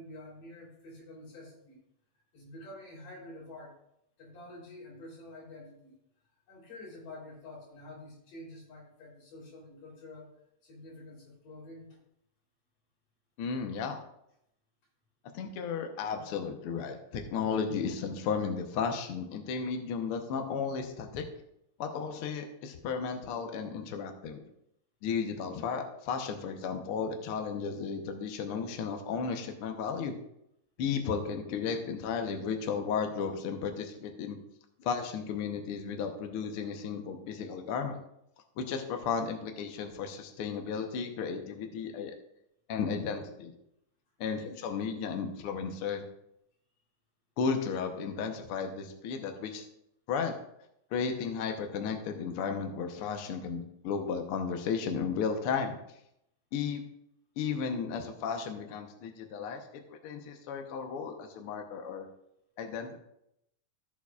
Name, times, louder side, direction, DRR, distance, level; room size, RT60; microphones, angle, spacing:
voice 1, 0.0-1.8 2.3-3.8 4.2-5.9 6.5-10.3 10.6-11.9 53.2-53.3, left 1 dB, 85° left, -3 dB, 4.9 m, -48 dB
voice 2, 13.4-14.0 15.3-21.3 21.8-24.4 25.0-30.1 30.8-34.4 34.8-38.0 38.6-42.2 42.7-43.5 44.2-46.0 47.4-49.7 50.1-50.3 50.9-55.8 56.5-56.8 57.4-62.1 62.6-63.0, left 6 dB, 70° left, 4 dB, 1.3 m, -34 dB
15.5 x 7.3 x 2.4 m, 0.78 s
omnidirectional pair, 3.6 m